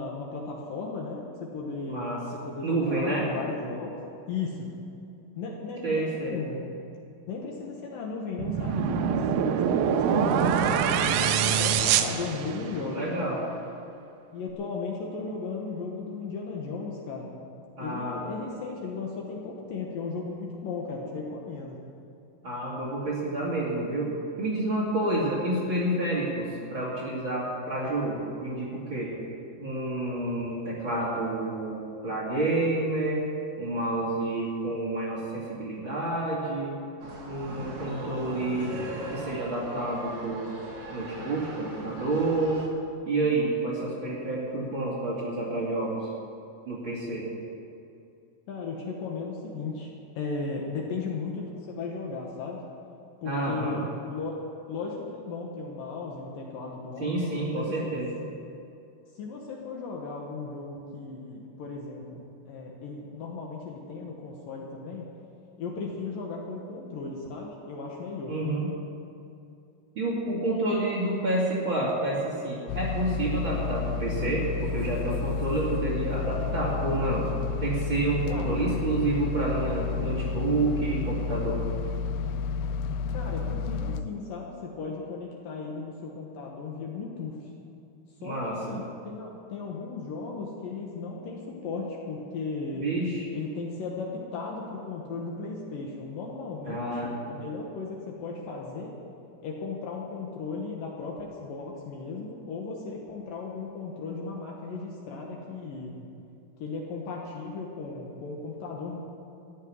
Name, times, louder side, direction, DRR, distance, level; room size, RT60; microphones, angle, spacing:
voice 1, 0.0-2.1 2.4-3.9 4.3-4.7 5.4-6.7 7.3-13.0 14.3-17.3 17.8-21.8 48.5-49.9 50.2-52.6 53.2-54.3 54.7-57.1 57.5-58.0 59.2-62.2 62.5-65.0 65.6-68.4 78.3-78.5 83.1-87.4 88.2-92.9 93.3-99.0 99.4-106.0 106.6-109.0, left 4 dB, 65° left, -1 dB, 2.6 m, -36 dB
voice 2, 1.9-2.2 2.6-3.3 5.8-6.4 12.9-13.4 17.8-18.2 22.4-24.1 24.4-29.1 29.6-33.2 33.6-36.8 37.3-38.7 39.1-40.5 40.9-42.6 43.0-46.0 46.6-47.3 53.2-53.8 57.0-58.2 68.3-68.7 69.9-77.3 77.6-81.6 88.2-88.7 92.7-93.3 96.6-97.1, right 2 dB, 35° right, -5 dB, 2.4 m, -29 dB
sound 1, 8.4-13.0, right 8 dB, 85° right, 2.2 m, -25 dB
sound 2, 37.0-42.7, right 1 dB, 50° right, 3.1 m, -39 dB
sound 3, 72.7-84.0, left 5 dB, 90° left, 2.9 m, -31 dB
14.5 x 7.5 x 9.7 m, 2.7 s
omnidirectional pair, 4.9 m